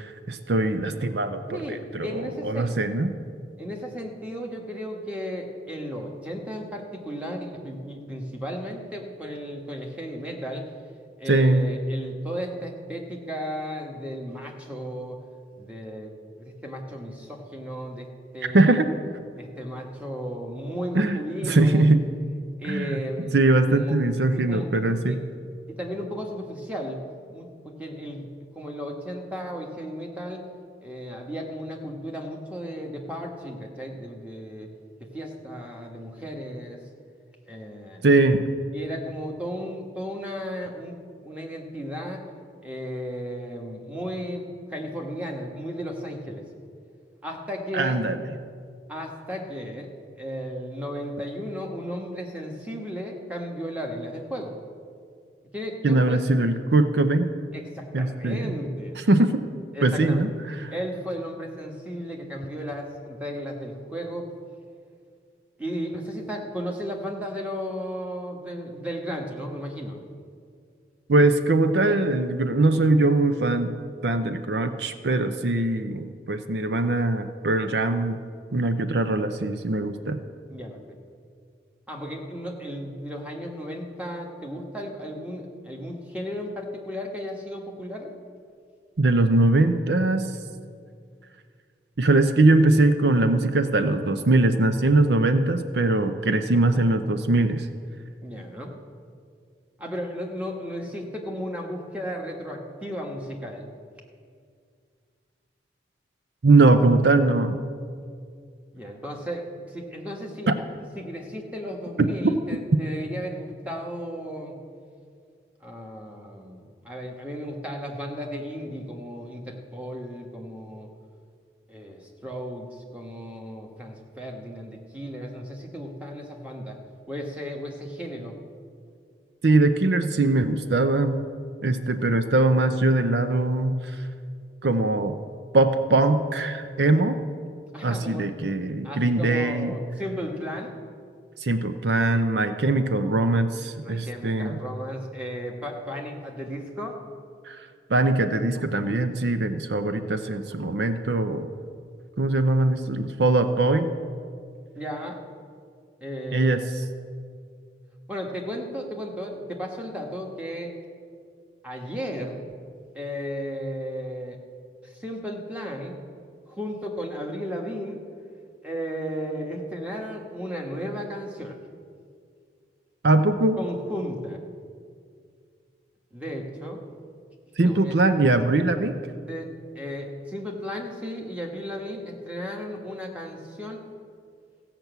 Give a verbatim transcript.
estoy lastimado por Sí, dentro, en ese, o no sé, sen- ¿no? en ese sentido yo creo que en los ochenta en particular y, y principalmente con el, con el heavy metal, Sí, eh, el, toda esta estética del macho, de, de este macho misógino, de este, de este macho muy masculino, sí, eh, sí, bastante como, misógino, como, pero sí. y, y también un poco superficial, mu- porque el, como en los ochenta o el heavy metal eh, había como una cultura mucho de, de party, ¿cachai? De, de, de fiesta, de mujeres, eh, Sí, y era como todo un- toda una, un- una identidad eh, muy californiana, muy de Los Ángeles, hasta que ándale. hasta que el noventa y uno un hombre sensible cambió las reglas del juego. ¿Quién, ¿Quién quién habrá fue? sido el Kurt Cobain? Este, Exactamente, pues sí, ¿no? exactamente. Él fue el hombre sensible que cambió las reglas del juego. Y no sé si está, conocen las bandas de los, de- del grunge, ¿no? Me imagino. Pues como tal, el gr- no soy yo muy fan, fan del grunge, pero sí, pues Nirvana, Pearl Jam, una que otra rola sí, sí me gusta. Ya, perfecto. Ah, porque no- el- de los años noventa, ¿te gusta al- algún, algún género en particular que haya sido popular? De los noventas, híjole, es que yo empecé con la música hasta los dos miles, nací en los noventas, pero crecí más en los dos miles. Ya. Ah, pero no, no, no existe como una búsqueda retroactiva musical. No, como tal, no. Ya, entonces, si, entonces si, si creciste en los dos mil, te, te debería haber gustado. ah, a ver, a mí me gustaban las bandas de indie como Interpol, como eh, Strokes, como Franz Ferdinand, The Killers. No sé si te gustaban esas bandas o ese, o ese género. Sí, The Killers sí me gustaba, este, pero estaba más yo del lado como pop punk emo, Ah, así como, de que así Green Day, como Simple Plan, Simple Plan, My Chemical Romance, My Chemical este, Romance, eh, Pa- Panic at the Disco. Panic! At the Disco también, sí, de mis favoritas en su momento. ¿Cómo se llamaban estos? Los Fall Out Boy. Ya. eh, Ellas, bueno, te cuento, te cuento, te paso el dato que ayer eh, Simple Plan junto con Avril Lavigne eh, estrenaron una nueva canción ¿a poco? conjunta. De hecho, te Simple voy a... Plan y Avril Lavigne. te- eh, Simple Plan, sí, y Avril Lavigne estrenaron una canción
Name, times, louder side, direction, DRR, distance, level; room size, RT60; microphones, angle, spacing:
voice 1, 0.0-3.1 11.3-11.7 18.4-18.9 20.9-22.0 22.6-25.2 38.0-38.5 47.7-48.2 55.8-57.3 57.9-58.5 59.1-59.4 59.8-60.7 71.1-73.7 74.0-78.2 78.5-80.2 89.0-90.3 92.0-97.7 106.4-107.6 110.5-110.6 112.0-112.1 129.4-131.2 131.6-134.0 134.6-135.1 135.5-137.2 137.8-139.8 141.4-144.6 147.5-151.5 152.2-153.9 156.3-156.6 173.0-173.6 177.6-178.9, right 2 dB, 75° right, 9 dB, 0.6 m, -21 dB
voice 2, 1.5-2.7 3.6-10.7 11.2-15.2 15.6-18.8 19.4-21.8 22.6-23.4 23.7-24.0 24.4-25.2 25.7-27.0 27.3-28.3 28.5-30.5 30.8-34.7 35.0-36.8 37.5-38.0 38.7-41.0 41.2-42.3 42.6-46.5 47.2-48.0 48.9-54.6 55.5-56.2 57.5-59.0 59.7-60.2 60.7-64.3 65.6-70.0 80.5-80.8 81.9-88.1 98.2-98.7 99.8-103.7 108.7-110.5 110.9-114.6 115.6-120.9 121.7-126.8 127.1-128.4 137.7-138.3 138.8-140.7 143.8-147.0 154.7-155.2 156.0-156.6 158.1-160.8 161.6-162.4 162.9-164.4 164.8-166.0 166.5-168.0 168.6-171.6 173.6-174.4 176.1-176.8 177.6-177.9 179.3-183.8, equal, 10° right, 0 dB, 1.3 m, -34 dB
15.5 x 5.9 x 8.0 m, 2.2 s
head